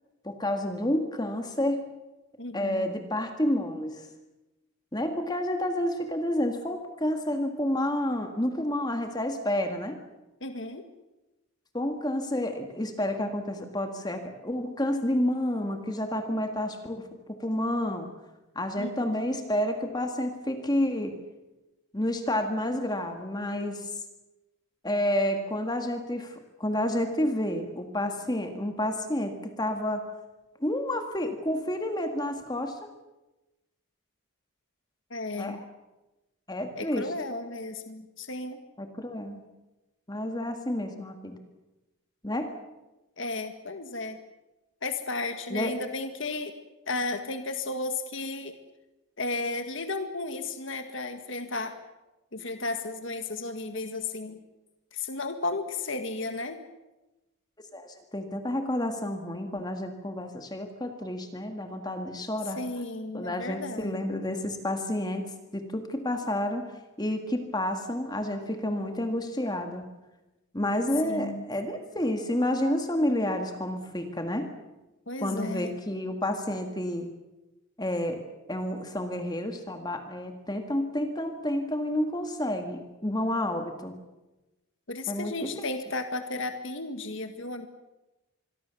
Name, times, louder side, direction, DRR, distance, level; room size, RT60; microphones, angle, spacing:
voice 1, 0.2-1.9 2.5-4.1 4.9-10.0 11.7-18.1 18.6-21.2 21.9-23.9 24.8-30.1 30.6-32.9 35.4-35.6 36.5-37.1 38.8-39.4 40.1-41.4 42.2-42.5 45.5-45.7 57.7-62.6 63.1-65.2 65.5-69.8 70.5-74.5 75.2-77.1 77.8-78.2 78.5-84.0 85.1-85.7, left 1 dB, 20° left, 5 dB, 1.9 m, -30 dB
voice 2, 2.4-2.9 10.4-10.8 18.8-19.2 35.1-35.6 36.8-38.6 43.2-44.2 44.8-46.5 46.9-48.6 49.2-51.7 52.3-54.4 54.9-56.6 62.6-64.0 71.0-71.4 75.1-75.8 84.9-87.7, left 3 dB, 60° left, 7 dB, 1.8 m, -34 dB
26.0 x 22.5 x 7.0 m, 1.0 s
head